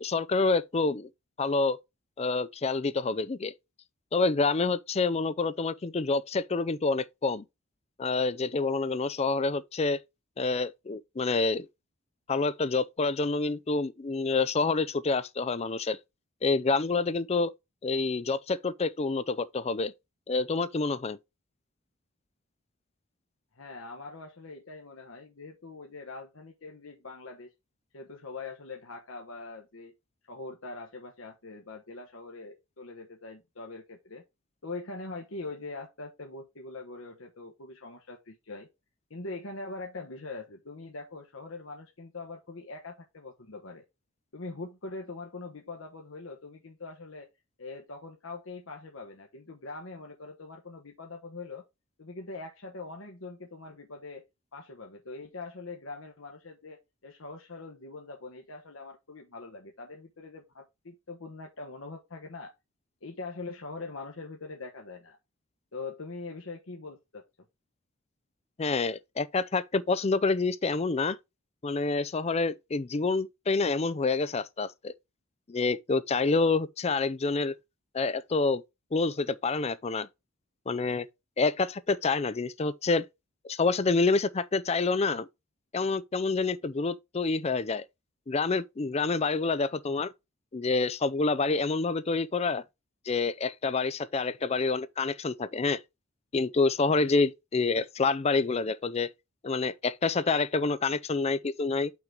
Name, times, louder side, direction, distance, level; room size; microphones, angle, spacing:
voice 1, 0.0-1.1 1.4-1.8 2.2-3.5 4.1-7.4 8.0-10.0 10.4-11.7 12.3-16.0 16.4-17.5 17.8-19.9 20.3-21.2 68.6-71.2 71.6-74.9 75.5-77.5 77.9-78.6 78.9-80.1 80.7-81.1 81.4-83.0 83.5-85.3 85.7-87.8 88.3-90.1 90.5-92.6 93.1-95.8 96.3-99.1 99.4-101.9, left 3 dB, 30° left, 0.4 m, -27 dB
voice 2, 23.5-27.5 27.9-29.9 30.3-34.2 34.6-38.7 39.1-43.8 44.3-47.3 47.6-51.6 52.0-54.2 54.5-62.5 63.0-65.2 65.7-67.2, left 3 dB, 70° left, 1.1 m, -42 dB
5.9 x 3.8 x 5.9 m
head